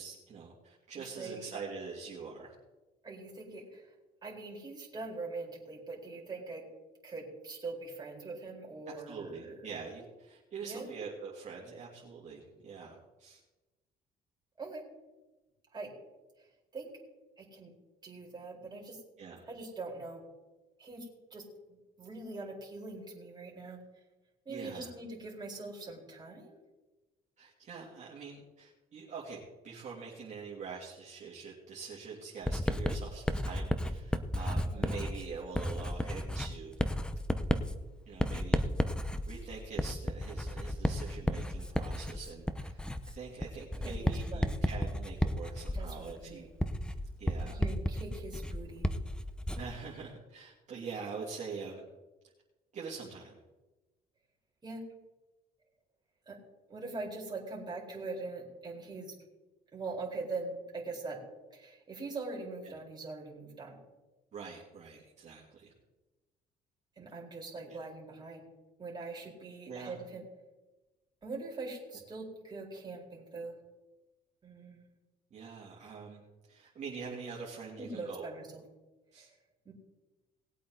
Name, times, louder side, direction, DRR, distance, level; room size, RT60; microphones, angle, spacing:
voice 1, 0.0-2.5 9.1-13.4 19.2-19.4 24.5-24.9 27.4-36.7 38.0-38.6 39.3-46.5 47.2-47.6 49.5-51.8 52.7-53.4 62.6-62.7 64.3-65.7 67.6-67.8 69.7-69.9 75.3-78.3 79.1-79.3, right 5 dB, 45° right, -5 dB, 2.9 m, -44 dB
voice 2, 1.0-1.5 3.0-3.9 4.2-6.6 7.0-9.7 10.6-10.9 14.6-14.8 15.7-15.9 16.4-16.5 16.7-16.9 17.4-17.7 18.0-19.0 19.5-20.2 20.8-23.8 24.5-26.6 34.8-35.0 43.7-44.5 45.7-46.5 47.4-48.9 54.6-54.8 56.3-56.4 56.7-59.1 59.7-61.2 61.5-63.8 67.0-68.5 68.8-70.2 71.2-73.5 74.4-74.9 77.8-78.6 79.2-79.4 79.7-79.8, right 3 dB, 25° right, -2 dB, 4.1 m, -42 dB
Writing, 32.5-49.8, left 1 dB, 5° left, 0.8 m, -33 dB
19.5 x 8.4 x 4.0 m, 1.1 s
cardioid pair, 110°, 17 cm